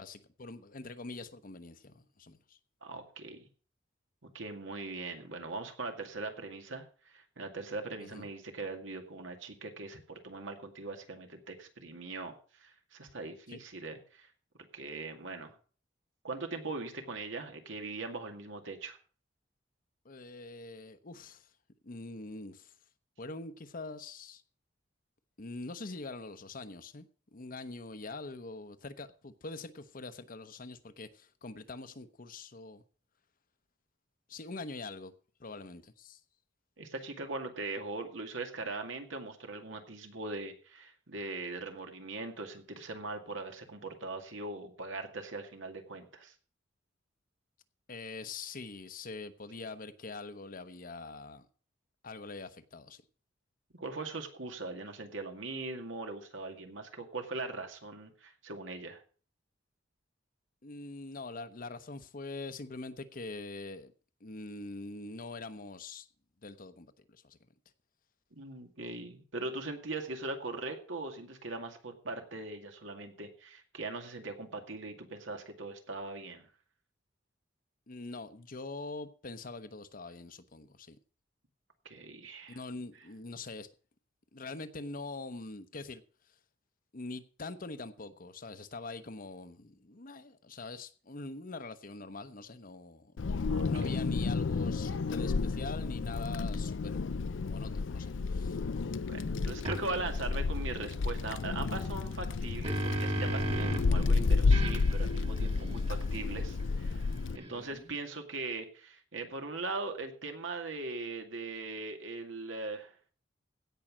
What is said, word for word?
Así que, por, entre comillas, por conveniencia, más o menos. Ok. Ok, muy bien. Bueno, vamos con la tercera premisa. En la tercera premisa me dijiste que habías vivido con una chica que se portó muy mal contigo, básicamente te exprimió. Eso está difícil, ¿eh? Porque, bueno, ¿cuánto tiempo viviste con ella? Eh, que vivían bajo el mismo techo. Eh, uf, mm, fueron quizás, no sé si llegaron a los dos años, ¿eh? Un año y algo, cerca, pu- puede ser que fuera cerca de los dos años porque completamos un curso, sí, un año y algo, probablemente. Esta chica cuando te dejó, ¿lo hizo descaradamente o mostró algún atisbo de, de, de remordimiento, de sentirse mal por haberse comportado así o pagarte así al final de cuentas? Eh, sí, se podía ver que algo le había, algo le había afectado, sí. ¿Cuál fue su excusa? ¿Ya no sentía lo mismo? ¿Le gustaba alguien más? ¿Qué- ¿Cuál fue la razón según ella? Mm, No, la, la razón fue simplemente que mm, no éramos del todo compatibles, básicamente. Mm, ok. ¿Pero tú sentías que eso era correcto o sientes que era más por parte de ella solamente, que ya no se sentía compatible y tú pensabas que todo estaba bien? No, yo pensaba que todo estaba bien, supongo, sí. Ok. No, no sé, es- realmente no, mm, quiero decir, ni tanto ni tampoco, ¿sabes? Estaba ahí como, eh, o sea, es un- una relación normal, no sé, no, no había ni algo súper especial ni nada súper monótono, no sé. Bueno, entonces creo que voy a lanzarme con mi respuesta. Ambas son factibles porque ambas tienen como algo inverosímil, pero al mismo tiempo muy factibles. Entonces pienso que, eh, por un lado, el tema de, de el, eh,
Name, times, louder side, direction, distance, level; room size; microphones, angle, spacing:
voice 1, 0.0-2.6 8.0-8.3 13.5-13.6 20.0-21.5 21.8-22.7 23.2-24.4 25.4-27.1 27.3-32.8 34.3-35.1 35.4-36.2 47.9-51.5 52.0-53.0 60.6-63.9 64.2-66.1 66.4-67.4 77.9-81.0 82.5-83.7 84.3-86.0 86.9-93.1 93.7-98.6 107.5-107.9, left 3 dB, 45° left, 0.9 m, -44 dB
voice 2, 2.8-3.5 4.3-14.3 14.7-15.5 16.2-19.0 36.8-46.3 53.7-59.0 68.3-76.5 81.8-82.6 93.5-93.9 99.1-107.0 107.3-112.9, right 3 dB, 90° right, 2.2 m, -40 dB
Wind, 93.2-107.4, left 4 dB, 75° left, 0.5 m, -31 dB
sound 1, 99.6-99.8 102.2-104.0 104.5-107.8, right 1 dB, 35° right, 1.7 m, -36 dB
16.5 x 5.6 x 6.1 m
head